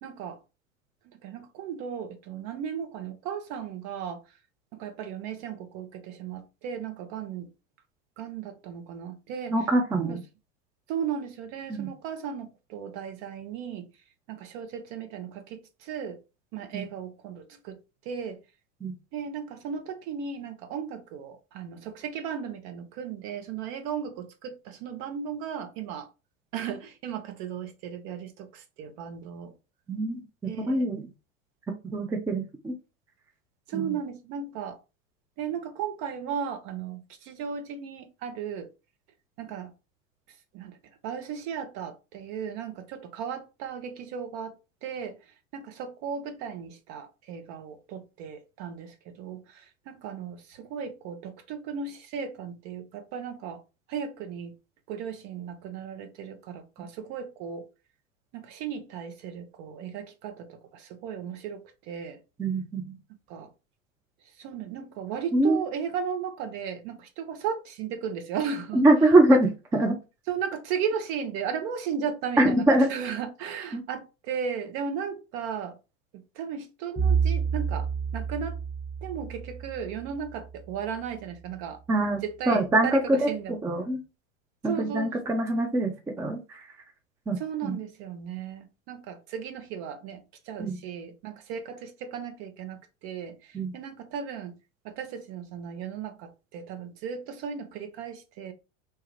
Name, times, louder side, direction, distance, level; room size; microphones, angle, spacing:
voice 1, 0.0-0.4 1.0-4.2 4.7-7.5 8.2-9.5 10.0-10.2 10.9-13.9 14.3-16.2 16.5-17.8 18.0-18.4 19.1-26.1 26.5-29.5 30.4-30.9 33.7-34.8 35.4-38.7 39.4-39.7 40.5-40.8 41.0-45.2 45.5-53.6 53.9-54.5 54.9-57.7 58.3-62.2 63.3-63.5 64.4-68.8 70.3-75.8 76.1-78.6 79.0-81.8 82.2-83.6 84.6-85.1 87.4-94.5 94.8-98.5, right 7 dB, 50° right, 0.8 m, -36 dB
voice 2, 9.5-10.2 11.7-11.9 16.7-16.9 18.8-18.9 29.9-31.1 31.8-32.7 33.7-33.9 62.4-62.9 65.3-65.6 68.7-70.0 72.4-72.9 73.7-73.8 81.9-84.0 84.6-86.6 87.3-87.8 90.6-90.8 93.5-93.7, right 1 dB, 10° right, 0.4 m, -24 dB
Bowed string instrument, 77.0-81.2, right 6 dB, 15° left, 1.3 m, -30 dB
3.2 x 2.3 x 3.0 m
hypercardioid pair, 90°, 40 cm